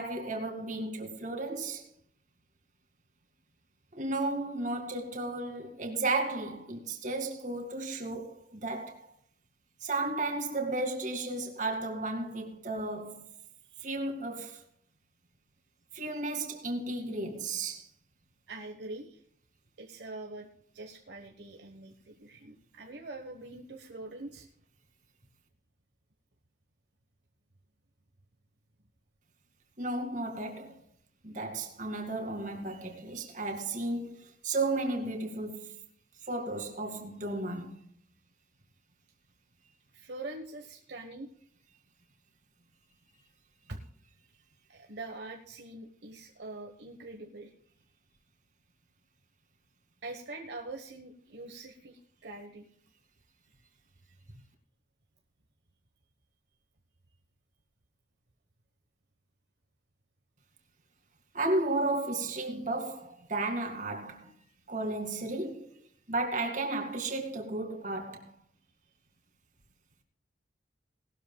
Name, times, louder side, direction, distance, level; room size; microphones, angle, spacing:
voice 1, 0.0-1.9 3.9-9.1 9.8-13.3 13.8-14.6 15.9-17.9 29.8-30.8 31.2-35.8 36.3-37.8 61.3-64.3 64.7-65.8 66.1-68.3, right 2 dB, 40° right, 2.2 m, -34 dB
voice 2, 18.5-19.2 19.8-20.5 20.7-24.5 39.9-41.3 43.7-43.8 44.7-47.5 50.0-52.6, right 2 dB, 65° right, 1.2 m, -44 dB
19.0 x 12.5 x 2.3 m
head